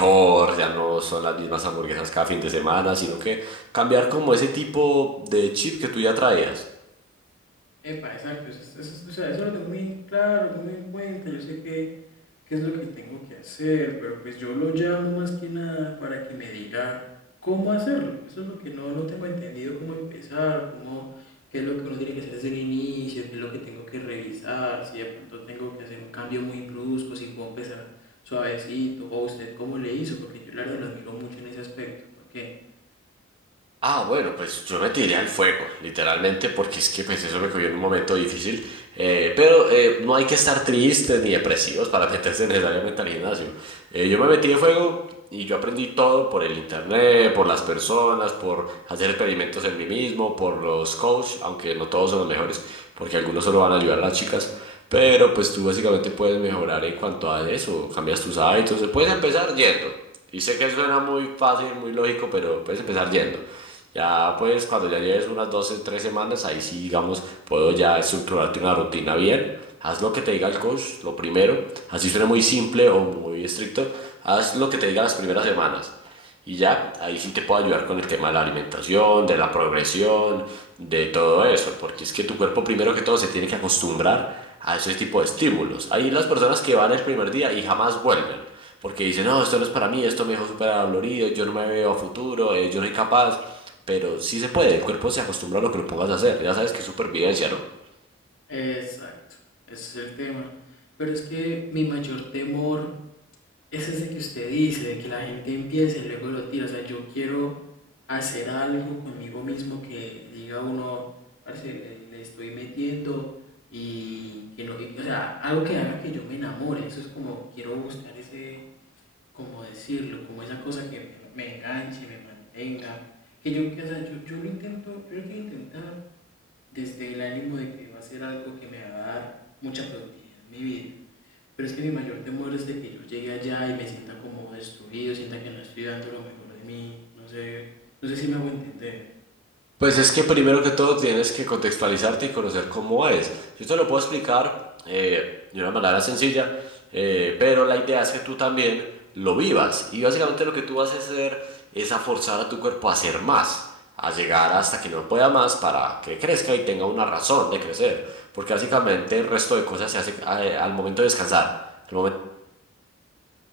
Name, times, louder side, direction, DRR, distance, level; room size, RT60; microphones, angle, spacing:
voice 1, 0.0-6.6 33.8-45.0 45.3-59.9 60.3-71.6 71.9-93.6 93.9-97.6 139.8-144.5 144.8-145.2 145.5-148.8 149.1-153.6 154.0-161.5 161.9-162.1, right 1 dB, 25° right, 4 dB, 1.5 m, -22 dB
voice 2, 7.8-11.9 12.5-17.0 17.4-27.9 28.3-31.9 32.3-32.5 98.5-99.1 99.7-100.5 101.0-102.9 103.7-107.5 108.1-111.0 111.5-113.2 113.7-118.6 119.3-123.0 123.4-126.0 126.7-129.3 129.6-130.9 131.6-137.6 138.0-139.0, left 1 dB, 80° left, 0 dB, 3.2 m, -30 dB
14.5 x 11.0 x 4.5 m, 0.83 s
head